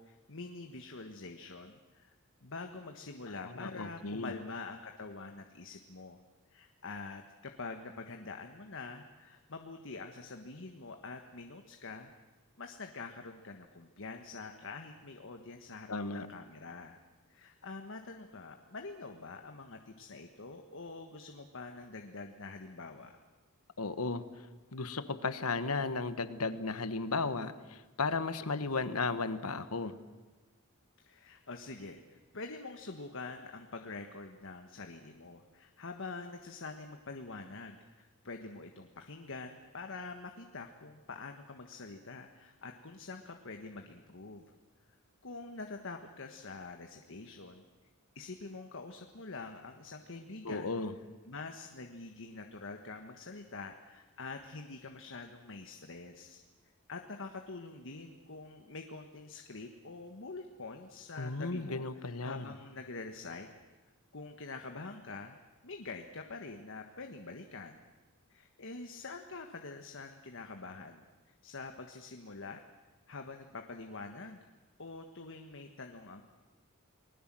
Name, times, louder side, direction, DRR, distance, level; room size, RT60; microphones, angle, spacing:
voice 1, 0.0-2.1 2.4-6.2 6.5-12.1 12.6-17.0 17.3-23.1 31.1-44.5 45.2-47.6 48.1-50.7 51.2-56.4 56.9-63.5 64.1-67.8 68.3-72.6 73.1-74.4 74.8-76.2, left 3 dB, 60° left, 5 dB, 1.5 m, -46 dB
voice 2, 3.4-4.3 15.9-16.3 23.8-24.3 24.7-30.0 50.4-50.9 61.2-62.5, left 3 dB, 80° left, 12 dB, 1.4 m, -35 dB
29.5 x 20.5 x 7.7 m, 1.3 s
head